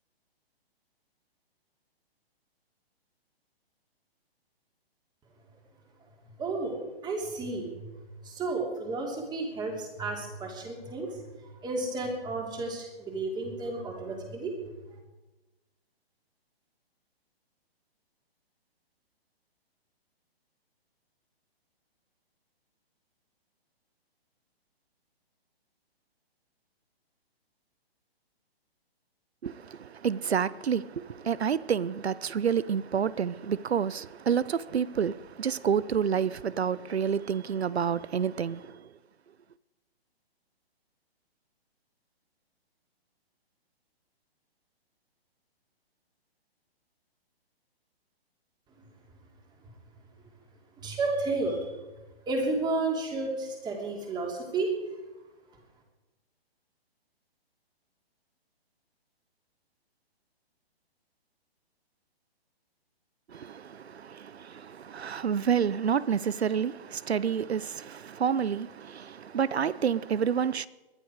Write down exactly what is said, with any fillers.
Oh, I see. So, philosophy helps us question things instead of just believing them automatically? Exactly. And I think that's really important because a lot of people just go through life without really thinking about anything. Do you think everyone should study philosophy? Well, not necessarily study is formally, but I think everyone should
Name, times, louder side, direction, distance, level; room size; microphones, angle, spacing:
voice 1, 6.4-14.6 50.8-51.7 52.3-54.7, right 3 dB, 15° right, 3.0 m, -32 dB
voice 2, 29.4-38.7 63.3-70.7, right 7 dB, 90° right, 0.8 m, -29 dB
21.0 x 11.5 x 4.8 m
hypercardioid pair, 140°, 31 cm